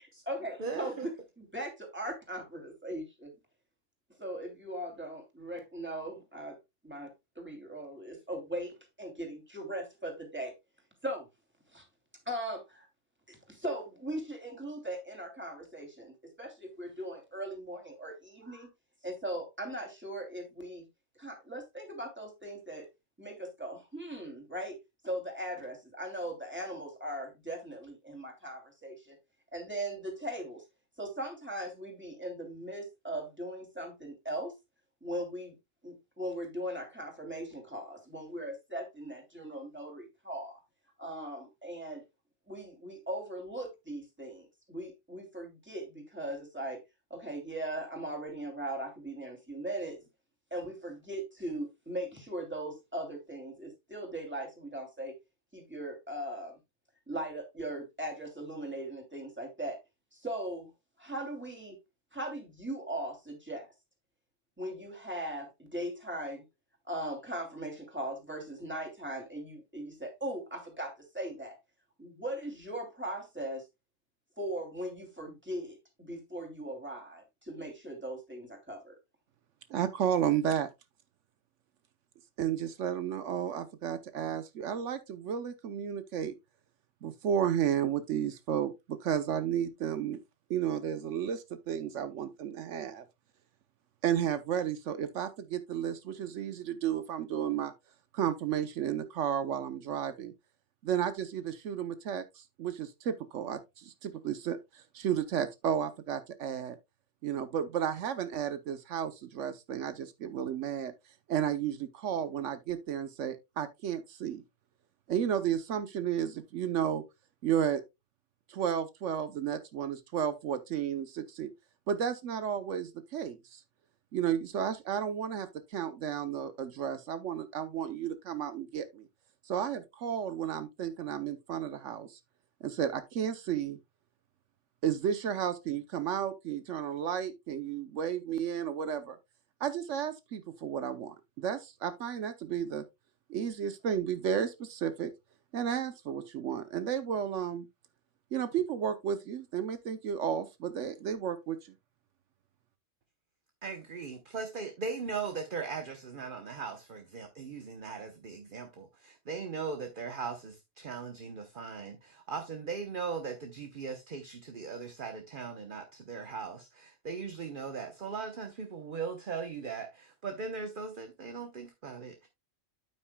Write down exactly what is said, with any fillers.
Okay, so back to our conversation. So if you all don't rec- know, uh, my three-year-old is awake and getting dressed for the day. So, um, so we should include that in our conversations, especially if we're doing early morning or evening. And so I'm not sure if we, let's think about those things that make us go, hmm, right? So the addresses, I know the animals are definitely in my conversation. And then the tables. So sometimes we be in the midst of doing something else when we, when we're doing our confirmation calls, when we're accepting that general notary call. Um, and we we overlook these things. We we forget because it's like, okay, yeah, I'm already en route. I could be there in a few minutes. And we forget to make sure those other things, it's still daylight, so we don't say keep your uh, light up, your address illuminated and things like that. So how do we, how do you all suggest when you have daytime um, confirmation calls versus nighttime and you, and you say, oh, I forgot to say that. What is your process for when you forget before you arrive to make sure those things are covered? I call them back and just let them know, oh, I forgot to ask you. I like to really communicate beforehand with these folk because I need them, you know, there's a list of things I want them to have and have ready. So if I forget the list, which is easy to do if I'm doing my confirmation in the car while I'm driving, then I just either shoot them a text, which is typical. I just typically shoot a text, oh, I forgot to add, you know, but but I haven't added this house address thing. I just get really mad. And I usually call when I get there and say, I can't see. And, you know, the assumption is if you know you're at twelve twelve, the next one is twelve fourteen, sixteen. But that's not always the case. You know, so I, I don't want to have to count down the address. I want to, I want you to come out and get me. So I have called when I'm thinking I'm in front of the house and said, I can't see. Is this your house? Can you come out? Can you turn on a light? Can you wave me in or whatever? I just ask people for what I want. That's, I find that to be the easiest thing. Be very specific and ask for what you want. And they will, um, you know, people work with you. They may think you're off, but they, they work with you. I agree. Plus, they, they know that their address is not on the house, for example, using that as the example. They know that their house is challenging to find. Often they know that the G P S takes you to the other side of town and not to their house. They usually know that. So a lot of times people will tell you that, but then there's those that they don't think about it.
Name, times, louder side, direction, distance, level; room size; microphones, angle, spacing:
voice 1, 0.0-3.3 4.2-6.6 6.8-10.5 11.0-11.3 11.7-11.8 12.3-12.9 13.3-18.7 19.0-20.9 21.2-22.9 23.2-24.8 25.0-29.2 29.5-30.6 31.0-34.5 35.0-35.6 35.8-40.6 41.0-42.0 42.5-46.8 47.1-50.1 50.5-55.1 55.5-56.6 57.1-59.8 60.1-60.7 61.0-61.8 62.1-63.7 64.6-66.5 66.9-71.6 72.0-73.7 74.4-79.0, right 1 dB, 10° right, 2.8 m, -39 dB
voice 2, 0.6-1.1 153.6-172.3, right 5 dB, 50° right, 1.1 m, -39 dB
voice 3, 79.7-80.7 82.4-86.3 87.0-90.2 90.5-93.0 94.0-97.7 98.1-100.3 100.8-106.8 107.2-110.9 111.3-114.4 115.1-117.0 117.4-117.8 118.5-121.5 121.9-123.6 124.1-129.1 129.5-132.2 132.6-133.8 134.8-139.2 139.6-142.8 143.3-145.1 145.5-147.7 148.3-151.6, right 9 dB, 85° right, 1.1 m, -33 dB
8.9 x 8.8 x 2.2 m
omnidirectional pair, 1.2 m